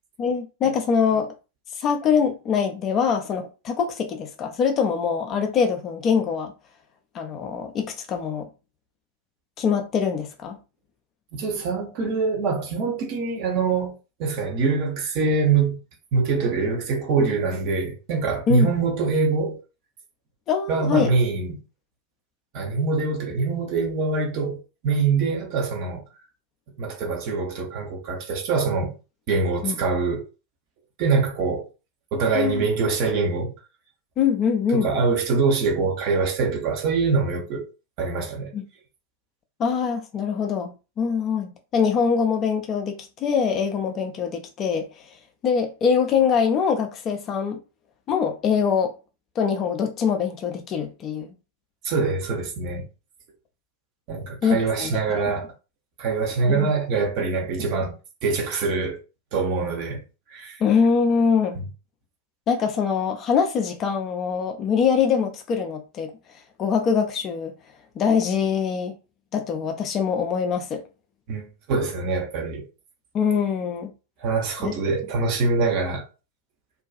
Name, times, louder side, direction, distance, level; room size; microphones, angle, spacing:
voice 1, 0.2-1.3 1.8-6.5 7.1-8.5 9.6-10.6 18.5-18.7 20.5-21.1 29.6-29.8 32.3-32.7 34.2-34.9 38.5-38.6 39.6-44.9 45.4-47.6 48.1-48.9 49.4-51.3 54.4-55.3 56.5-56.7 60.6-61.6 62.5-66.1 66.6-67.5 68.0-68.9 69.3-70.8 73.1-73.9 74.6-74.7, left 6 dB, 30° left, 0.4 m, -23 dB
voice 2, 11.3-13.9 14.2-15.8 16.1-19.6 20.7-21.6 22.5-26.0 26.8-28.9 29.3-30.2 31.0-31.7 32.1-33.5 34.7-37.7 38.0-38.5 51.8-52.9 54.1-55.5 56.0-57.9 58.2-59.0 59.3-60.0 60.3-60.6 61.5-61.6 71.3-72.7 74.2-76.1, right 4 dB, 45° right, 0.8 m, -24 dB
2.5 x 2.2 x 2.5 m
figure-of-eight pair, 90°, 0 cm